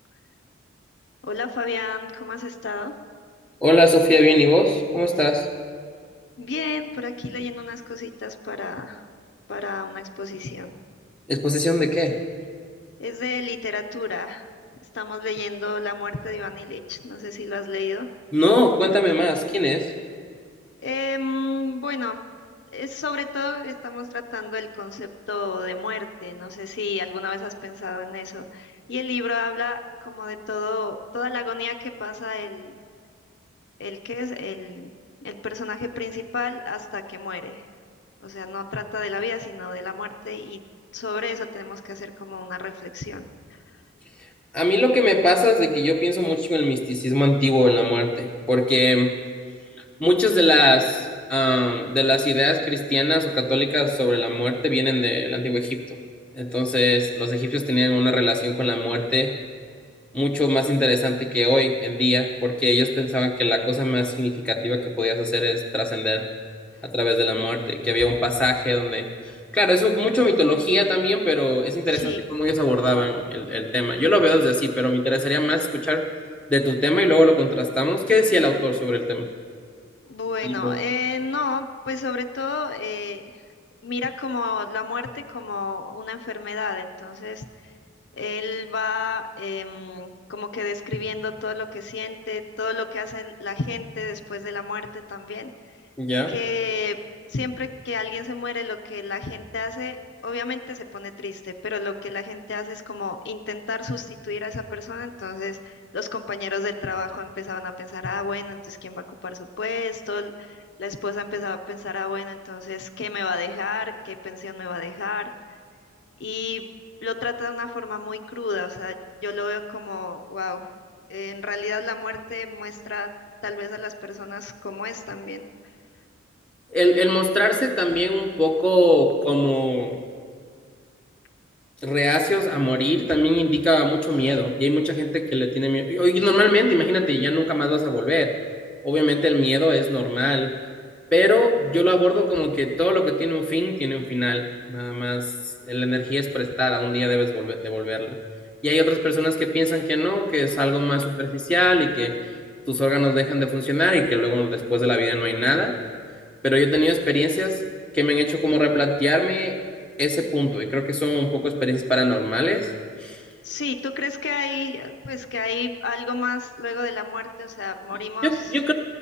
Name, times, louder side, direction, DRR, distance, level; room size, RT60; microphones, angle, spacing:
voice 1, 1.2-2.9 6.4-9.0 9.5-10.8 13.0-14.5 14.9-18.1 20.8-22.2 22.7-32.8 33.8-34.9 35.2-37.6 38.2-40.6 40.9-43.6 71.9-72.2 80.1-83.4 83.8-87.7 88.2-95.5 96.3-97.0 97.3-115.3 116.2-116.7 117.0-118.9 119.2-120.7 121.1-123.1 123.4-125.4 163.4-168.5, left 4 dB, 60° left, 7 dB, 0.5 m, -31 dB
voice 2, 3.6-5.5 11.3-12.2 18.3-19.9 44.5-49.2 50.0-55.8 56.3-59.3 60.1-66.3 66.8-69.1 69.5-76.0 76.5-79.2 80.4-80.7 96.0-96.3 126.7-130.0 131.8-138.3 138.8-140.5 141.1-145.3 145.6-148.2 148.6-152.1 152.7-155.7 156.4-157.6 157.9-159.6 160.0-162.7 163.0-163.2 168.2-168.7, left 1 dB, 5° left, 0 dB, 0.8 m, -21 dB
20.5 x 15.0 x 2.8 m, 2.1 s
head